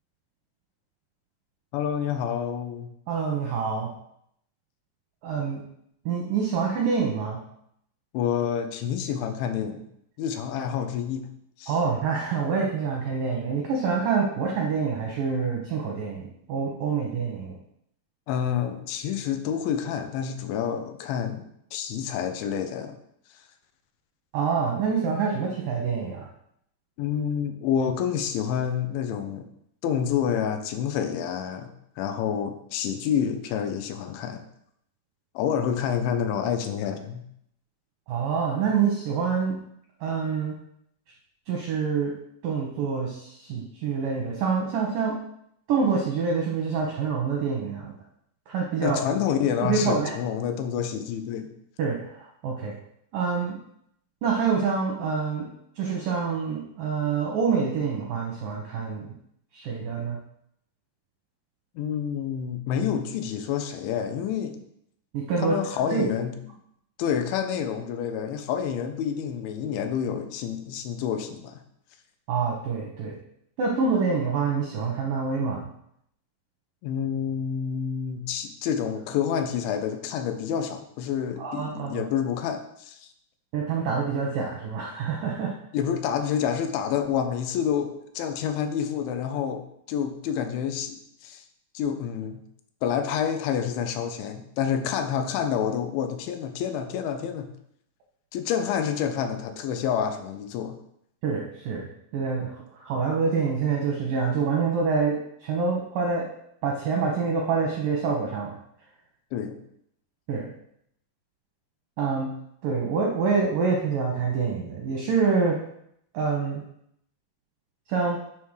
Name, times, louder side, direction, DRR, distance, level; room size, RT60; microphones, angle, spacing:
voice 1, 1.7-2.9 8.1-9.8 10.2-11.3 11.6-11.7 18.3-21.4 21.7-23.0 27.0-29.5 29.8-34.4 35.4-37.2 48.8-51.5 61.8-64.6 65.4-66.3 67.0-71.6 76.8-83.1 85.7-91.0 91.2-91.4 91.7-92.4 92.8-97.5 98.3-100.8 109.3-109.6, left 8 dB, 85° left, 7 dB, 3.0 m, -28 dB
voice 2, 3.1-3.9 5.2-5.6 6.1-7.4 11.7-17.6 24.3-26.3 38.1-39.6 40.0-40.6 41.5-42.2 42.4-45.2 45.7-47.9 48.5-49.1 49.6-50.1 51.8-52.7 53.1-53.6 54.2-55.5 55.8-59.1 59.5-60.2 65.1-65.6 65.9-66.1 72.3-73.2 73.6-75.7 81.4-82.0 83.5-85.5 101.2-101.8 102.1-106.3 106.6-108.6 110.3-110.5 112.0-112.3 112.6-115.6 116.1-116.6 117.9-118.2, right 5 dB, 80° right, 0 dB, 1.9 m, -26 dB
9.5 x 3.6 x 6.3 m, 0.72 s
omnidirectional pair, 5.3 m